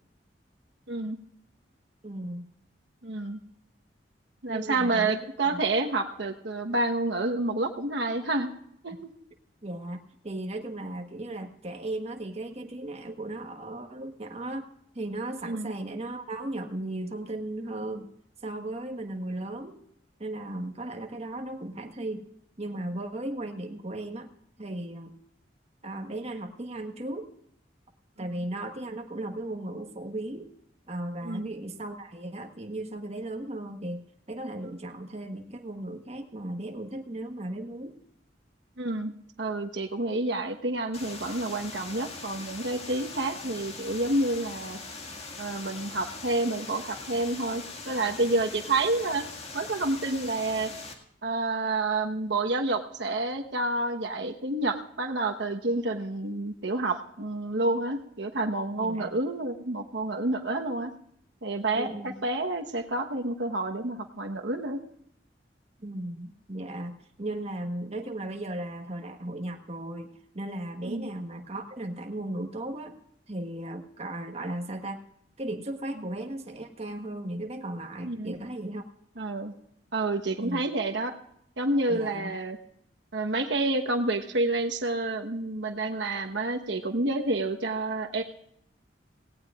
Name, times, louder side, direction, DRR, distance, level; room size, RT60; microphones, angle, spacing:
voice 1, 0.9-1.2 3.0-3.4 4.4-8.5 8.8-9.1 15.4-15.7 28.2-28.3 31.2-31.5 38.8-39.1 39.4-44.8 45.4-49.2 49.5-50.7 51.2-60.9 61.4-64.8 70.9-71.1 76.0-76.1 78.0-78.3 79.2-79.5 79.9-81.1 81.6-82.6 83.1-88.2, right 2 dB, 80° right, 4 dB, 1.2 m, -29 dB
voice 2, 2.0-2.5 4.5-5.6 9.6-14.7 14.9-18.1 18.4-19.8 20.2-22.3 22.6-24.3 24.6-25.1 25.8-27.3 28.2-30.5 30.9-34.0 34.3-38.0 58.8-59.1 61.7-62.1 65.8-72.9 73.3-75.0 75.4-78.8 80.4-80.6 81.9-82.3, right 1 dB, 35° right, 4 dB, 1.4 m, -36 dB
sound 1, 40.9-50.9, left 3 dB, 35° left, 2.0 m, -41 dB
18.0 x 17.5 x 2.5 m, 0.73 s
head